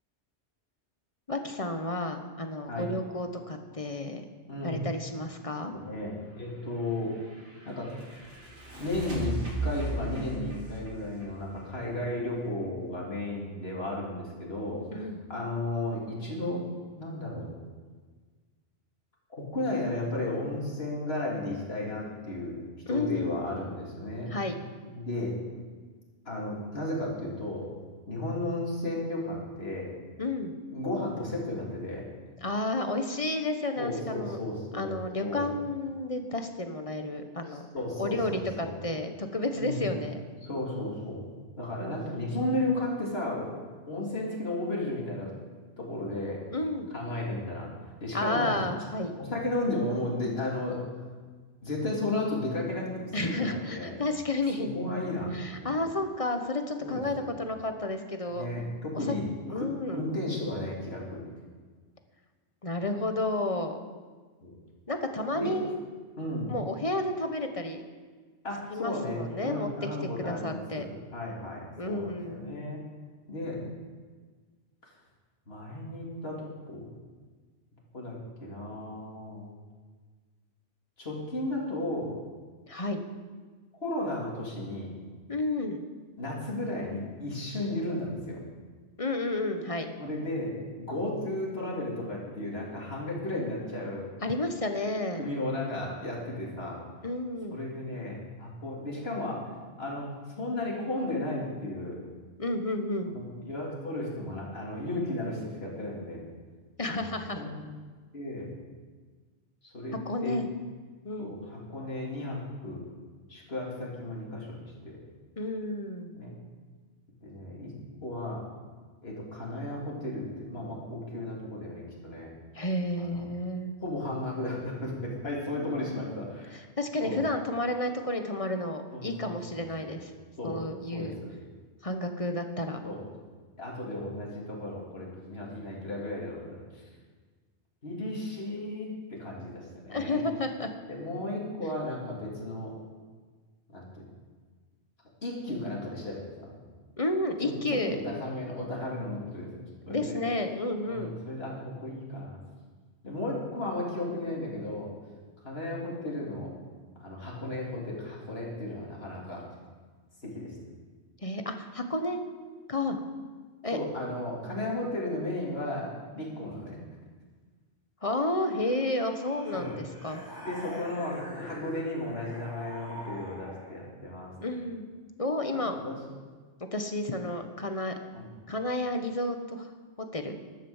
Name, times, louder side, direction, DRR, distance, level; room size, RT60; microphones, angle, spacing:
voice 1, 1.3-4.2 4.6-5.7 14.9-15.2 22.9-23.4 24.3-24.5 30.2-30.6 32.4-34.4 34.7-37.7 38.0-40.2 41.8-42.0 46.5-46.9 48.1-49.1 53.1-54.7 55.3-58.5 59.1-59.2 59.5-60.0 62.6-63.8 64.9-65.8 66.5-67.8 68.7-69.7 70.2-70.9 71.8-72.5 82.7-83.0 85.3-85.8 89.0-89.9 94.2-95.2 97.0-97.6 102.4-103.1 106.8-107.4 110.0-110.5 111.0-111.3 115.4-116.1 122.5-123.7 126.8-130.1 130.4-131.1 131.8-132.8 139.9-140.7 147.0-148.0 149.9-151.2 161.2-162.2 162.7-163.0 163.6-163.8 168.0-170.2 174.4-174.9 175.2-175.8 176.7-177.9 178.5-179.7 180.1-180.4, left 2 dB, 30° left, 6 dB, 1.2 m, -31 dB
voice 2, 4.5-4.8 5.7-7.2 7.6-7.9 8.7-9.3 9.6-16.6 17.0-17.5 19.3-22.6 22.9-24.3 24.9-25.3 26.3-27.7 28.1-29.9 30.7-32.0 33.8-35.5 37.5-38.7 39.5-39.9 40.4-41.3 41.6-43.5 43.9-45.3 45.8-46.4 46.9-48.6 49.2-50.8 51.6-53.9 54.6-55.7 56.8-57.3 58.3-59.3 59.5-61.2 64.4-64.6 65.3-65.6 66.2-66.5 68.4-72.8 73.3-73.6 75.5-76.9 77.9-79.6 81.0-82.1 83.8-84.9 86.2-88.4 90.0-94.0 95.2-96.8 97.5-99.5 99.8-100.1 100.4-102.0 103.1-106.2 106.8-107.0 107.4-107.8 108.1-108.5 109.6-110.4 111.2-112.8 113.3-115.0 116.1-116.3 117.2-117.7 118.0-118.4 119.0-122.3 123.0-123.3 123.8-126.6 127.0-127.2 128.9-130.0 130.4-130.6 130.9-131.3 132.8-133.0 133.6-136.8 137.8-140.2 140.9-142.7 143.7-144.1 145.2-146.6 147.4-150.2 150.9-152.4 153.0-154.9 155.4-156.5 157.0-159.4 160.2-160.6 163.7-166.8 169.5-169.8 170.4-174.3 175.8-176.0 178.1-178.3, left 1 dB, 60° left, -4 dB, 3.6 m, -34 dB
sound 1, 6.5-12.3, right 1 dB, 85° right, 4.7 m, -37 dB
sound 2, 168.1-173.9, left 1 dB, 80° left, 4.2 m, -44 dB
12.5 x 12.0 x 7.3 m, 1.4 s
omnidirectional pair, 1.2 m